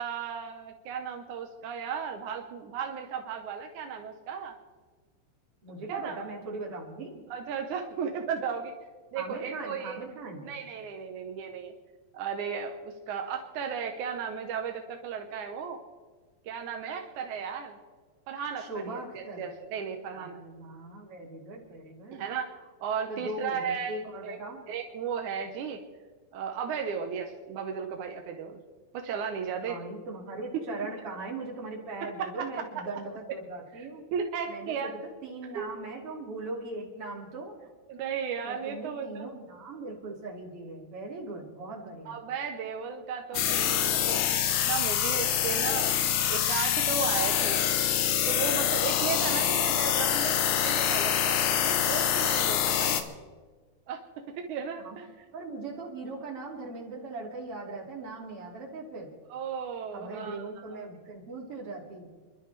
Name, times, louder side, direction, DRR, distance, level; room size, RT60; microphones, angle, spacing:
voice 1, 0.0-4.6 5.9-6.3 7.3-8.7 9.1-10.0 10.4-11.7 12.1-15.8 16.4-17.8 18.3-20.4 22.1-24.0 24.2-24.4 24.7-25.8 26.3-28.6 28.9-29.8 32.2-32.5 34.1-34.9 35.6-35.7 37.9-39.3 42.1-43.8 44.1-44.2 44.5-45.9 46.3-47.7 48.3-53.0 53.9-54.0 54.3-55.1 59.3-60.7, right 6 dB, 80° right, 4 dB, 1.7 m, -35 dB
voice 2, 5.6-7.2 9.1-10.5 18.6-19.5 20.1-22.2 23.1-24.6 29.6-34.1 34.5-37.5 38.4-42.2 43.3-44.3 49.1-49.7 52.7-53.1 54.8-55.0 55.3-59.1 59.9-62.1, right 2 dB, 40° right, -2 dB, 3.0 m, -40 dB
sound 1, 43.3-53.0, left 10 dB, 85° left, 1.8 m, -26 dB
29.5 x 12.0 x 3.4 m, 1.4 s
omnidirectional pair, 4.9 m